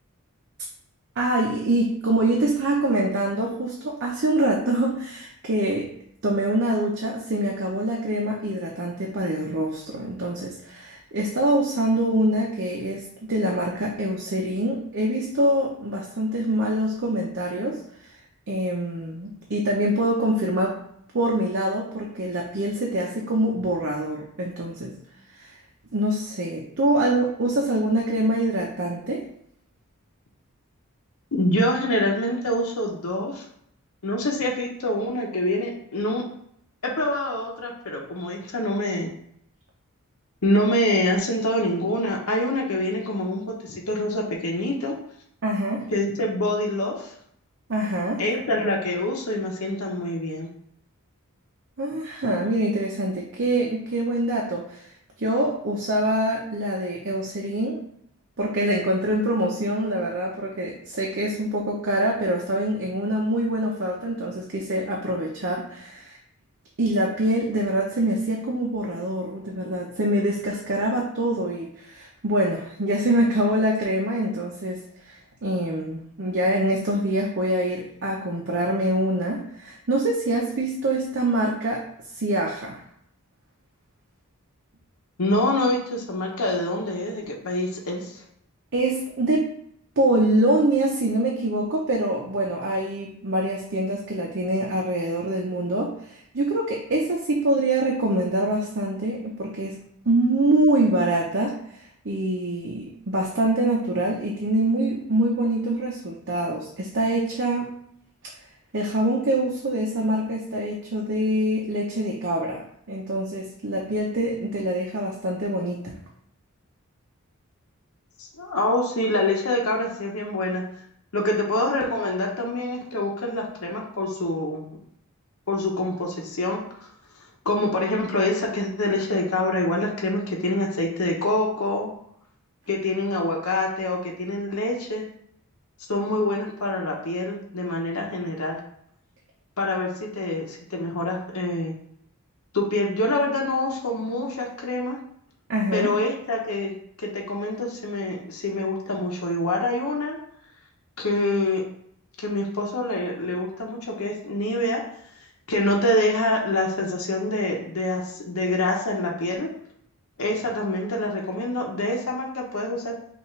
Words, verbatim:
Ah, y, y como yo te estaba comentando justo hace un rato que tomé una ducha, se me acabó la crema hidratante para el rostro. Entonces, estaba usando una que es de la marca Eucerin. He visto bastantes malos comentarios, em, y también puedo confirmar por mi lado porque la piel se te hace como borrador. Entonces, no sé, ¿tú al- usas alguna crema hidratante? Yo generalmente uso dos. No sé si has visto una que viene. No, he probado otras, pero como esta no me, no me ha sentado ninguna. Hay una que viene como en un potecito rosa pequeñito Ajá, que dice Body Love. ajá. Esta es la que uso y me sienta muy bien. Ajá, mira, interesante. Qué, qué buen dato. Yo usaba la de Eucerin porque la encontré en promoción, la verdad, porque sé que es un poco cara, pero estaba en, en una muy buena oferta, entonces quise aprovechar. Y la piel de verdad se me hacía como borrador, de verdad, se me descascaraba todo y bueno, ya se me acabó la crema, entonces em, ya en estos días voy a ir a comprarme una. No sé si has visto esta marca Siaja. No, no he visto esa marca. ¿De dónde es? ¿De qué país es? Es de Polonia, si no me equivoco, pero bueno, hay varias tiendas que la tienen alrededor del mundo. Yo creo que esa sí podría recomendar bastante porque es muy barata y bastante natural y tiene muy, muy bonitos resultados. Está hecha, el jabón que uso de esa marca está hecho de leche de cabra, entonces la piel te, te la deja bastante bonita. Ah, oh, sí, la leche de cabra sí es bien buena. Lo que te puedo recomendar también es que busques las cremas por su, por su composición. Como por ejemplo esa que es de leche de cabra, igual las cremas que tienen aceite de coco, que tienen aguacate o que tienen leche, son muy buenas para la piel de manera general, para ver si te, si te mejoras eh, tu piel. Yo la verdad no uso muchas cremas, pero Ajá. esta que, que te comento sí me, sí me gusta mucho. Igual hay una que, que a mi esposo le, le gusta mucho, que es Nivea, que no te deja la sensación de, de, as- de grasa en la piel. Esa también te la recomiendo. De esa marca puedes usar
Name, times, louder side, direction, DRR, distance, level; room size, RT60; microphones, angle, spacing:
voice 1, 1.2-5.9 6.2-17.8 18.5-20.8 21.1-24.9 25.4-25.5 25.9-29.2 45.4-45.9 47.7-48.2 51.8-54.8 55.2-57.8 58.4-66.2 66.8-74.8 75.0-81.8 82.2-82.8 88.7-89.5 90.0-99.7 100.1-101.6 102.0-107.7 108.7-116.0 145.5-145.9, right 1 dB, 55° right, -2 dB, 0.7 m, -25 dB
voice 2, 31.3-33.4 34.0-36.2 36.8-39.1 40.4-44.9 45.9-47.1 48.2-50.5 85.2-88.2 118.2-120.6 121.1-124.8 125.5-126.6 127.4-131.9 132.7-135.0 135.9-138.6 139.6-141.7 142.5-145.0 145.7-146.7 147.0-150.2 151.0-151.6 152.2-154.8 155.5-159.5 160.2-163.0, left 1 dB, 85° left, 0 dB, 0.8 m, -25 dB
5.6 x 2.5 x 3.2 m, 0.68 s
head